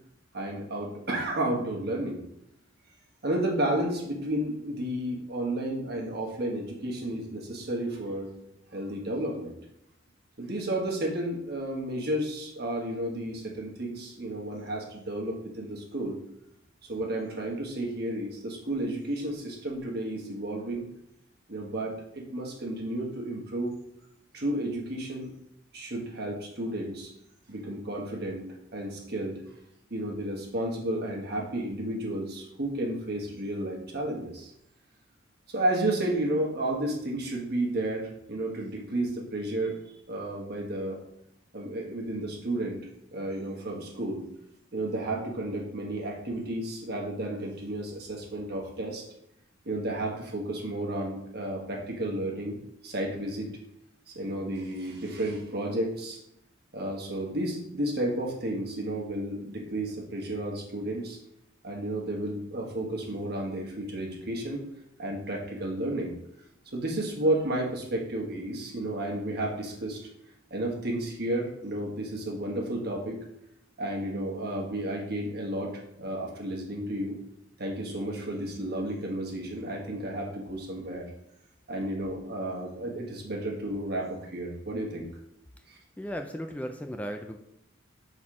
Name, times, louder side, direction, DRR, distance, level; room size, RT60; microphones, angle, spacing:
voice 1, 0.3-2.2 3.2-8.3 8.7-9.6 10.4-16.2 16.9-20.8 21.5-23.8 24.3-25.3 25.7-27.1 27.5-28.5 28.7-29.4 29.9-34.5 35.5-39.7 40.1-41.0 41.5-44.2 44.7-49.0 49.6-53.5 54.1-56.2 56.7-61.2 61.6-64.6 65.0-66.1 66.7-70.0 70.5-73.2 73.8-77.2 77.6-81.1 81.7-85.1 85.7-85.8, right 1 dB, 55° right, -1 dB, 1.3 m, -32 dB
voice 2, 86.0-87.4, equal, 5° left, 5 dB, 0.4 m, -36 dB
5.7 x 4.0 x 4.8 m, 0.80 s
head